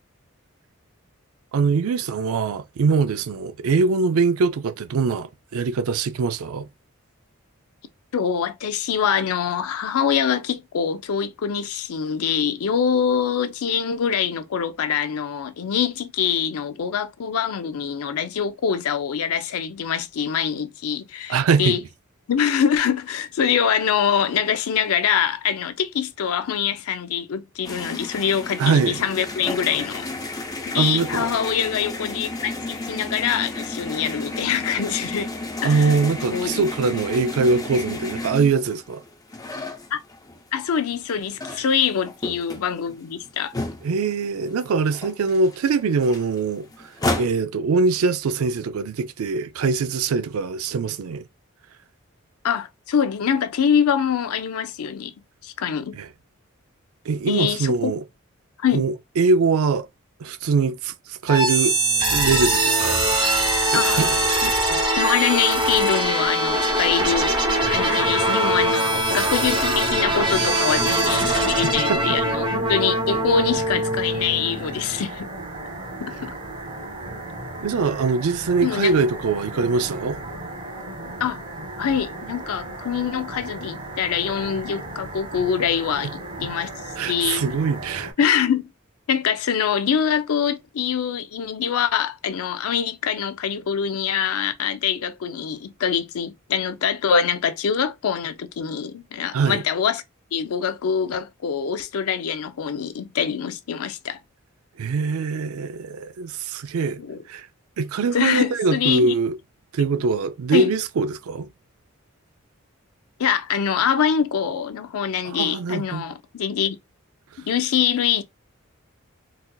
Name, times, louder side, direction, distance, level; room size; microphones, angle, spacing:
voice 1, 1.5-6.7 21.3-21.8 28.6-29.0 30.8-31.3 35.6-39.0 43.8-51.2 55.9-56.1 57.1-58.0 58.7-59.9 60.2-61.8 62.1-63.0 63.7-64.2 71.9-72.0 77.6-80.2 87.0-88.1 99.3-99.6 104.8-107.0 107.3-107.5 107.8-109.3 109.7-111.5 115.2-116.0, right 4 dB, 85° right, 0.4 m, -22 dB
voice 2, 8.1-21.8 22.3-30.1 30.7-35.3 35.6-35.9 36.3-36.7 39.9-40.0 40.5-43.5 52.4-55.1 55.4-56.0 57.3-57.9 58.6-58.9 63.7-64.0 64.4-67.4 67.7-75.3 76.0-76.3 78.6-78.9 79.6-79.7 81.2-81.4 81.8-86.7 87.1-87.8 88.2-88.7 89.1-100.0 100.3-104.2 107.0-107.2 108.1-109.1 110.5-110.7 113.2-116.8 117.4-118.2, left 7 dB, 90° left, 0.4 m, -24 dB
doppler coche y coche aparcando lluvia, 27.6-40.5 40.9-44.3 44.6-44.7 44.9-47.3, left 2 dB, 15° left, 0.5 m, -32 dB
sound 1, 61.3-75.2, right 1 dB, 25° right, 0.8 m, -22 dB
sound 2, 69.9-88.1, right 2 dB, 40° right, 1.4 m, -36 dB
4.0 x 2.5 x 2.2 m
head